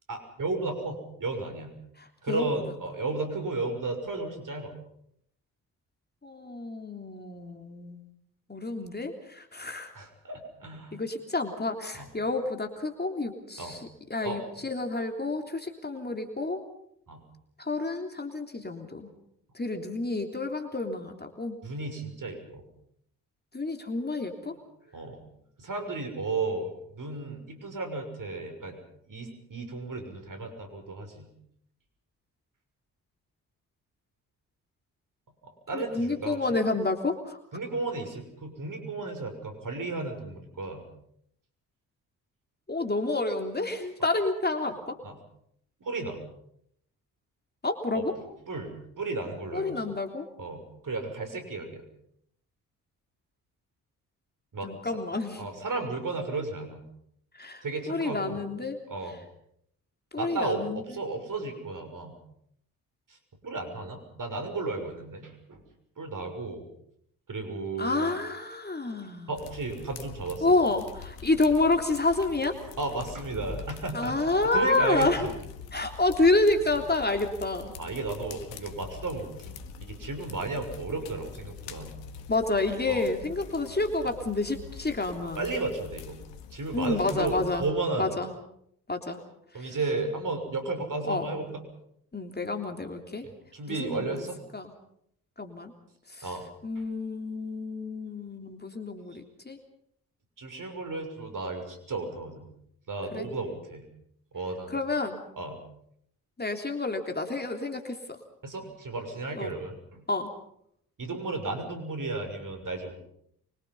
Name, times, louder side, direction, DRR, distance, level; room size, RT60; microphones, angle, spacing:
voice 1, 0.1-1.7 2.2-4.7 9.9-11.0 11.9-12.1 13.6-13.8 14.2-14.4 17.1-17.2 21.6-22.6 24.9-25.2 25.6-28.8 29.1-31.3 35.7-36.4 37.5-40.8 45.0-45.2 45.8-46.2 47.9-48.0 48.5-49.8 50.4-51.8 54.5-54.7 55.4-56.8 57.6-58.4 58.9-59.2 60.2-62.1 63.1-63.2 63.4-65.6 66.0-66.7 67.3-68.1 69.3-70.5 72.8-74.1 74.5-75.4 77.8-82.0 82.9-83.1 85.3-86.2 86.5-88.2 89.5-91.6 93.2-94.4 96.2-96.4 100.4-102.5 102.9-103.8 104.3-104.8 105.4-105.6 108.4-110.0 111.0-112.9, right 3 dB, 45° right, 6 dB, 6.4 m, -34 dB
voice 2, 2.0-2.5 6.2-8.0 8.5-9.9 10.9-16.6 17.6-19.1 19.6-21.6 23.5-24.6 35.7-37.4 42.7-44.8 47.6-48.1 49.5-50.3 54.6-55.5 57.3-58.8 60.1-60.8 67.8-69.3 70.4-72.5 73.9-75.3 75.7-77.7 82.3-85.5 86.7-87.7 88.0-88.3 88.9-89.2 89.5-89.8 91.1-91.3 92.1-93.3 93.7-94.2 94.5-94.7 95.4-95.7 96.1-96.3 96.6-99.6 103.1-103.3 104.7-105.2 106.4-108.2 109.4-109.5 110.1-110.3, left 2 dB, 20° left, 4 dB, 3.4 m, -29 dB
sound 1, 69.3-87.7, left 6 dB, 70° left, 1.9 m, -45 dB
26.0 x 24.5 x 5.6 m, 0.72 s
hypercardioid pair, 40°, 45 cm